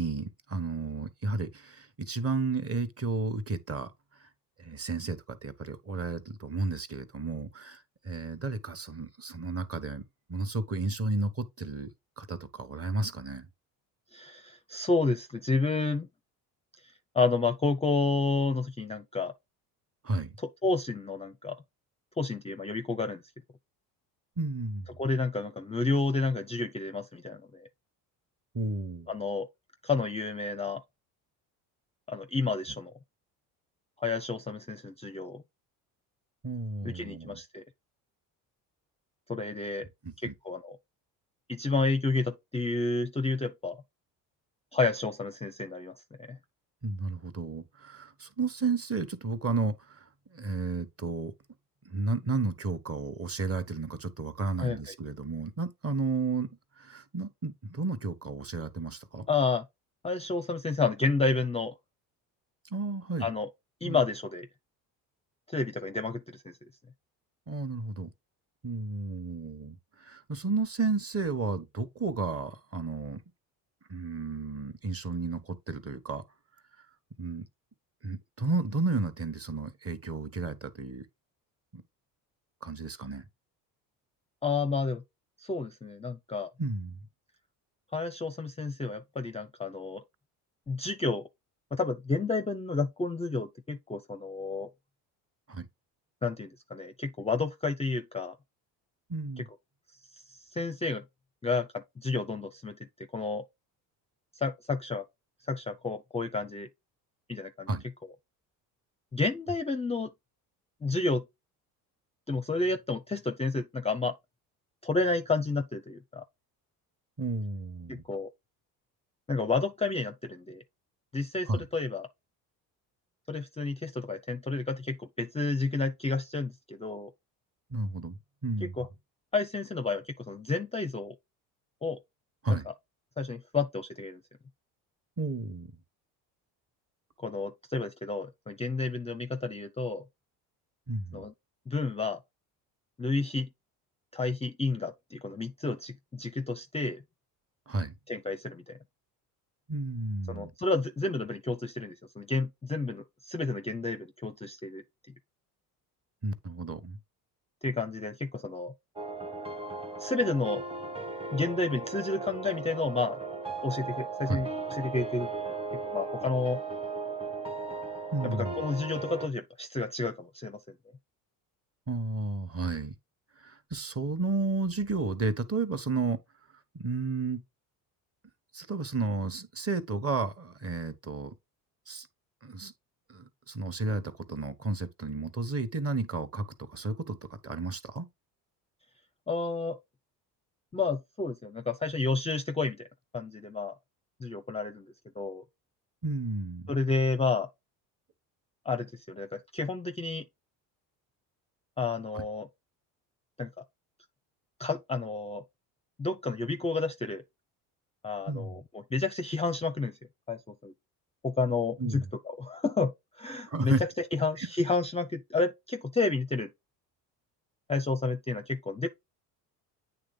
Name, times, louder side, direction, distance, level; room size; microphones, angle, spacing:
voice 1, 0.0-3.9 4.6-10.0 10.3-13.5 20.0-20.4 24.4-24.9 28.5-29.1 36.4-37.4 40.0-40.3 46.8-50.0 50.3-51.3 51.8-56.5 56.8-59.3 62.7-63.3 63.8-64.0 67.5-68.1 68.6-69.8 70.0-73.2 73.9-76.2 77.2-77.5 78.0-81.0 81.7-81.8 82.6-83.2 86.6-87.0 95.5-95.7 99.1-99.5 107.7-107.8 117.2-118.0 121.5-121.6 127.7-128.7 132.4-132.7 135.2-135.7 140.9-141.3 147.7-147.9 149.7-150.5 156.2-157.0 164.3-164.5 168.1-168.5 171.9-172.9 173.4-176.2 176.7-177.4 178.5-181.4 181.9-182.1 182.4-182.7 183.1-188.1 196.0-196.7 202.1-202.2 208.3-208.6 211.8-212.1 213.5-213.8 214.4-214.5, right 3 dB, 30° right, 1.1 m, -32 dB
voice 2, 14.1-16.1 17.1-19.3 20.4-21.6 22.2-23.2 25.0-27.7 29.1-29.5 29.8-30.8 32.1-32.9 34.0-35.4 36.8-37.6 39.3-39.9 40.2-40.8 41.5-43.8 44.7-46.0 46.3-46.4 54.6-54.9 59.3-59.7 60.0-61.7 63.2-63.5 63.8-64.5 65.5-66.5 84.4-85.0 85.4-86.5 87.9-90.0 90.7-91.3 91.7-94.7 96.2-98.3 100.1-100.2 100.5-101.0 101.4-103.5 104.4-105.0 105.5-106.7 107.3-107.7 109.1-110.1 110.8-111.2 112.3-114.2 114.8-116.2 117.9-118.3 119.3-120.6 121.1-122.1 123.3-127.1 128.6-128.9 129.3-131.2 131.8-132.0 132.5-132.6 133.2-134.2 137.2-140.0 141.1-141.3 141.7-142.2 143.0-143.5 144.1-147.0 148.1-148.8 150.3-154.8 157.6-158.7 160.0-160.6 161.3-163.2 163.6-165.3 165.9-166.6 168.2-170.6 189.3-189.8 190.7-192.8 193.1-193.8 194.2-195.4 196.7-197.5 198.7-200.3 201.8-202.5 203.4-203.5 204.6-205.4 206.0-207.2 208.0-210.0 210.3-210.7 211.2-216.5 217.7-218.9, left 3 dB, 15° left, 0.5 m, -30 dB
sound 1, 159.0-169.3, right 4 dB, 10° right, 0.9 m, -37 dB
8.7 x 3.3 x 3.8 m
hypercardioid pair, 65°, 46 cm